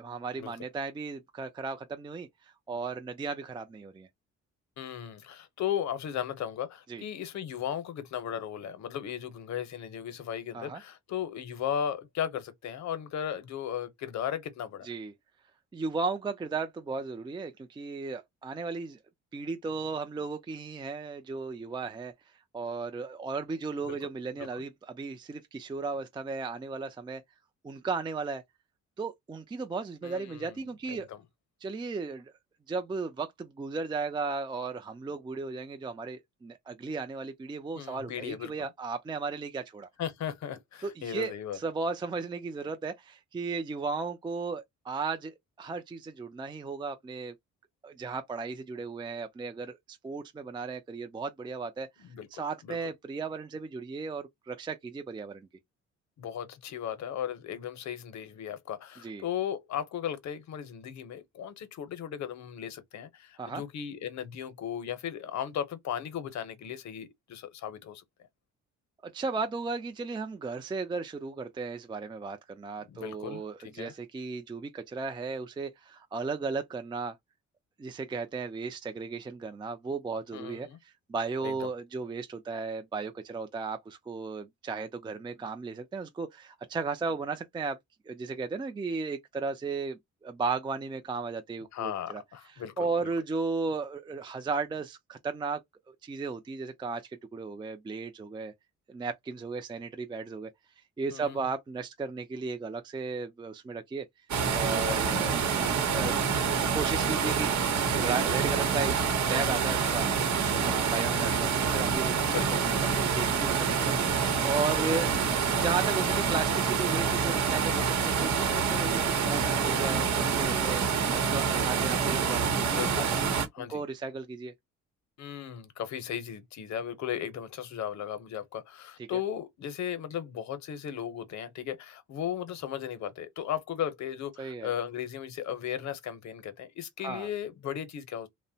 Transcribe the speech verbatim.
हमारी बिल्कुल। मान्यताएँ भी ख खराब खत्म नहीं हुई और नदियाँ भी खराब नहीं हो रही हैं। हुँ, तो आपसे जानना चाहूँगा जी। कि इसमें युवाओं का कितना बड़ा रोल है? मतलब ये जो गंगा जैसी नदियों की सफाई के हाँ, अंदर, हाँ। तो युवा क्या कर सकते हैं और उनका जो अ, किरदार है कितना बड़ा है? जी। युवाओं का किरदार तो बहुत ज़रूरी है क्योंकि आने वाली ज पीढ़ी तो हम लोगों की ही है जो युवा हैं और और भी जो लोग हैं जो बिल्कुल, मिलेनियल बिल्कुल। अभी अभी सिर्फ़ किशोरावस्था में आने वाला समय उनका आने वाला है। तो उनकी तो बहुत ज़िम्मेदारी मिल जाती है हुँ, क्योंकि एकदम। चलिए जब वक़्त गुज़र जाएगा और हम लोग बूढ़े हो जाएँगे, जो हमारे न अगली आने वाली पीढ़ी है वो हुँ, सवाल पीढ़ी उठाएगी है, कि भैया बिल्कुल। आपने हमारे लिए क्या छोड़ा? तो ये तो ये सही बात है। सब और समझने की ज़रूरत है कि युवाओं को आज हर चीज़ से जुड़ना ही होगा अपने जहाँ पढ़ाई से जुड़े हुए हैं, अपने अगर स्पोर्ट्स में बना रहे हैं करियर बहुत बढ़िया बात है। बिल्कुल, साथ में बिल्कुल। पर्यावरण से भी जुड़िए और रक्षा कीजिए पर्यावरण की। बहुत अच्छी बात है और एकदम सही संदेश भी है आपका। जी। तो आपको क्या लगता है कि हमारी ज़िंदगी में कौन-से छोटे-छोटे कदम हम ले सकते हैं, हाँ, हाँ। जो कि अ, नदियों को या फिर आम तौर पे पानी को बचाने के लिए सही जो स साबित हो सकते हैं? अच्छा बात होगा कि चलिए हम घर से अगर शुरू करते हैं इस बारे में बात करना, बिल्कुल, तो ठीक है। जैसे कि जो भी कचरा है उसे अलग-अलग करना, जिसे कहते हैं वेस्ट सेग्रीगेशन करना, वो बहुत ज़रूरी है। हुँ, एकदम। बायो जो वेस्ट होता है, बायो कचरा होता है, आप उसको चाहे तो घर में काम ले सकते हैं, उसको अच्छा-खासा वो बना सकते हैं आप, जिसे कहते हैं ना कि एक तरह से बागवानी में काम आ जाती है वो कचरा। हाँ, बिल्कुल, और बिल्कुल। जो अ, हज़ार्डस खतरनाक चीज़ें होती हैं, जैसे काँच के टुकड़े हो गए, ब्लेड्स हो गए, नैपकिन्स हो गए, सैनिटरी पैड्स हो गए, ये हुँ, सब हुँ, हुँ। आप नष्ट करने के लिए एक अलग से ब उसमें रखिए और अ, कोशिश कीजिए कि रा रेड कलर का एक बैग आता है उसका अ, बायोहैज़ार्ड उसमें रखिए वो सड़कों में ताकि गंदगी ना फैले। और जहाँ तक हो सके प्लास्टिक के जो वेस्ट को रिसाइकिल कर सकते हैं, कोशिश करते रहिए कि स्मोक्स हो गया, बच्चे हो गए, जो खाते हैं आपके इलेक्ट्रॉनिक्स जो खाते हैं, हाँ उनको जी। रिसाइकिल कीजिए। हुँ, काफ़ी सही ची चीज़ है, बिल्कुल एकदम अच्छा सुझाव लगा मुझे आपका। ठीक है। तो जैसे मतलब बहुत से ऐसे लोग होते हैं, ठीक है? वो मतलब समझ नहीं पाते, तो आपको क्या लगता है ये जो सही अ, है। अंग्रेज़ी में जिसे अवेयरनेस कैंपेन कहते हैं, इसके हाँ। लिए बढ़िया चीज़ क्या हो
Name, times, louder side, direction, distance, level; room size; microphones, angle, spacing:
voice 1, 0.0-4.1 6.9-7.0 10.5-10.8 14.8-15.1 15.7-19.0 19.3-22.1 22.5-27.2 27.6-28.4 29.0-31.1 31.6-32.3 32.7-39.9 40.8-47.3 47.8-51.9 52.3-55.5 59.0-59.2 63.4-63.6 69.0-77.2 77.8-87.8 88.1-92.2 92.8-95.6 95.9-98.5 98.9-100.5 101.0-104.1 104.5-106.2 106.7-107.5 108.0-109.0 109.3-112.3 112.6-115.1 115.5-123.1 123.6-124.5 134.4-134.7 137.0-137.3, right 4 dB, 15° right, 0.4 m, -35 dB
voice 2, 4.8-14.9 23.8-24.0 24.4-24.5 30.0-30.6 30.9-31.2 37.8-38.5 40.0-41.6 52.0-52.3 52.6-52.8 56.2-68.0 72.8-73.9 80.3-80.8 81.4-81.7 91.7-93.1 101.1-101.4 104.7-105.2 112.2-112.6 122.6-123.2 123.5-123.8 125.2-138.3, left 9 dB, 65° left, 0.7 m, -36 dB
sound 1, 104.3-123.5, right 6 dB, 65° right, 0.9 m, -27 dB
2.8 x 2.1 x 2.7 m
cardioid pair, 90°, 30 cm